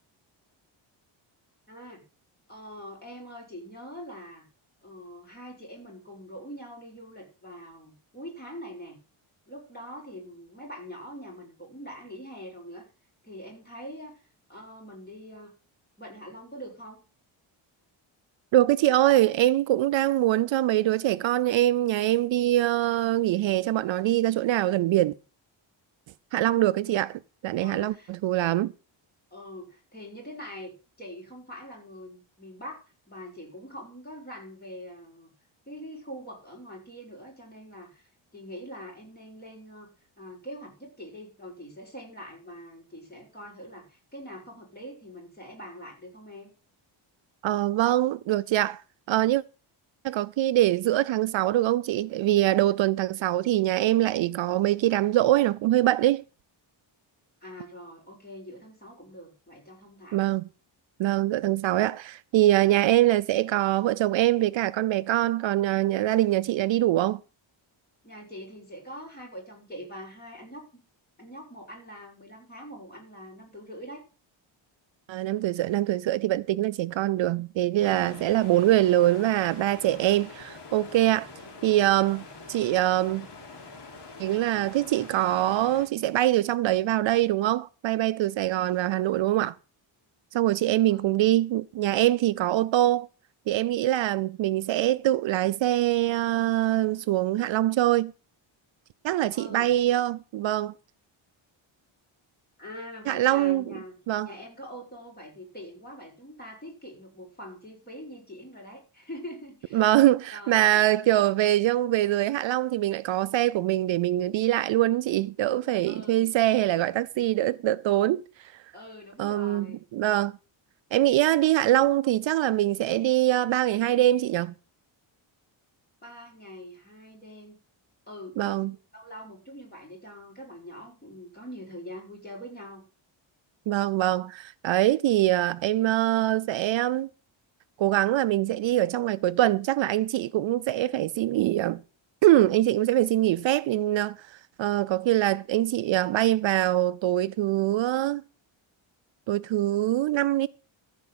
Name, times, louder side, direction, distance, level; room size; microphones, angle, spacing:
voice 1, 1.7-2.0 2.5-4.5 4.8-9.0 9.5-12.8 13.2-14.2 14.5-15.5 16.0-17.0 26.3-27.0 27.6-28.1 29.3-30.7 31.0-35.3 35.7-39.9 40.2-46.5 57.4-60.3 68.0-70.8 71.2-74.1 78.0-78.4 90.9-91.1 99.3-99.7 102.6-103.9 104.2-109.9 110.3-110.8 115.8-116.3 118.7-119.8 126.0-127.6 128.1-132.8, equal, 20° left, 5.7 m, -43 dB
voice 2, 18.5-25.1 26.3-28.7 47.4-48.8 49.1-49.4 50.0-56.2 60.1-60.4 61.0-67.2 75.1-81.3 81.6-83.3 84.2-89.5 90.3-93.1 93.5-98.1 99.0-100.7 103.1-103.7 104.1-104.3 109.7-118.5 119.2-119.7 119.9-120.4 120.9-124.5 128.4-128.7 133.7-137.1 137.8-141.8 142.2-148.2 149.3-150.5, right 14 dB, 65° right, 0.6 m, -23 dB
sound 1, 77.8-85.9, left 3 dB, 55° left, 3.5 m, -45 dB
14.5 x 5.3 x 7.7 m
wide cardioid pair, 165°, 49 cm